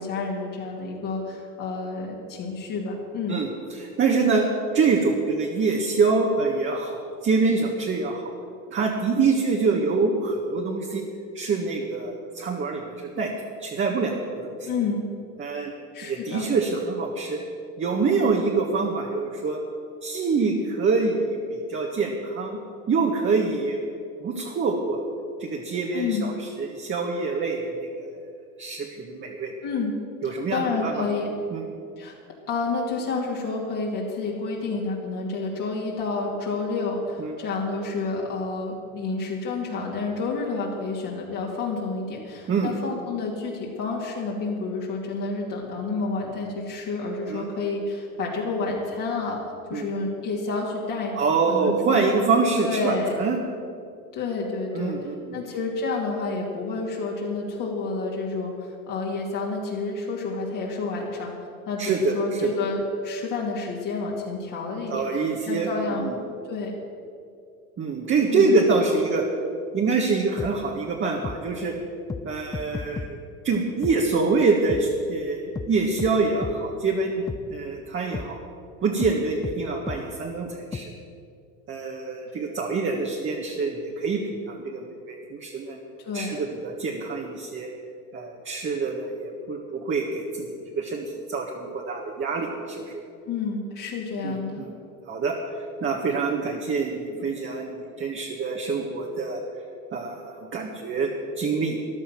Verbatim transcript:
家人的这样的一个，呃，情绪吧，嗯。嗯，但是呢，这种这个夜宵，呃，也好，街边小吃也好，它的的确确有很多东西是那个餐馆里面是代替取代不了的东西。嗯。呃，也的确是很好吃。有没有一个方法，就是说既可以比较健康，又可以不错过这个街边小嗯。食、宵夜类的那个食品美味，嗯，有什么样当然的办法？可以。嗯。啊，那就像是说可以给自己规定一下，可能这个周一到周六这嗯。样都是，呃，饮食正常，但是周日的话可以选择比较放纵一点。那放嗯。纵的具体方式呢，并不是说真的是等到那么晚再去吃，而是说可嗯。以把这个晚餐啊，就是用嗯。夜宵去代替，可能哦，换一个方式吃晚对。餐。对对对，嗯嗯那其实这样的话也不会说真的错过了这种，呃，夜宵，那其实说实话它也是晚上，那只是说是的是的。这个吃饭的时间往前调了一点，早一那些，照样嗯。对。嗯，这这个倒是一个应该是一个很好的一个办法，就是，呃，这个夜所谓的，呃，夜宵也好，街边，呃，摊也好，不见得一定要半夜三更才吃。呃，这个早一点的时间吃也可以品尝这个美味，同时呢，吃得对。比较健康一些，呃，吃的呢也不不会给自己这个身体造成过大的压力，是不是？嗯，是这样的。嗯嗯，好的，那非常感谢你分享你真实的生活的，呃，感觉、经历。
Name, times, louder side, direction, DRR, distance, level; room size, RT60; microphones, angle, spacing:
voice 1, 0.0-3.4 14.7-15.1 15.9-16.4 25.9-26.3 29.6-29.9 30.2-31.3 32.0-32.1 32.5-49.4 49.7-51.1 51.5-52.0 52.6-53.1 54.1-55.0 55.3-61.3 61.7-65.2 65.5-66.1 66.5-66.7 68.3-68.5 86.0-86.4 93.3-94.7, left 3 dB, 45° left, -3 dB, 2.8 m, -29 dB
voice 2, 3.3-4.5 4.7-8.3 8.7-11.1 11.3-13.3 13.6-14.7 15.4-15.7 16.0-17.4 17.8-19.6 20.0-22.6 22.9-23.8 24.2-25.0 25.4-28.2 28.6-29.5 30.2-31.1 31.5-31.7 37.2-37.3 42.5-42.7 47.3-47.5 49.7-49.8 51.2-53.4 54.7-55.4 61.8-62.1 62.4-62.5 64.9-66.2 67.8-69.2 69.7-71.7 72.2-73.2 73.4-77.2 77.5-78.4 78.8-80.8 81.7-84.2 84.5-85.8 86.1-87.7 88.1-93.0 94.2-94.7 95.1-95.4 95.8-99.4 99.9-101.8, right 4 dB, 25° right, 0 dB, 1.6 m, -25 dB
sound 1, 70.4-70.5 71.2-71.4 72.1-72.2 72.5-73.1 73.8-74.0 74.7-74.8 75.6-75.7 76.0-76.1 76.4-76.6 77.3-77.4 78.1-78.3 79.0-79.1 79.4-79.6 79.9-80.0 80.7-80.8, left 4 dB, 10° left, 0.4 m, -32 dB
14.5 x 11.0 x 6.0 m, 2.4 s
hypercardioid pair, 100°, 43 cm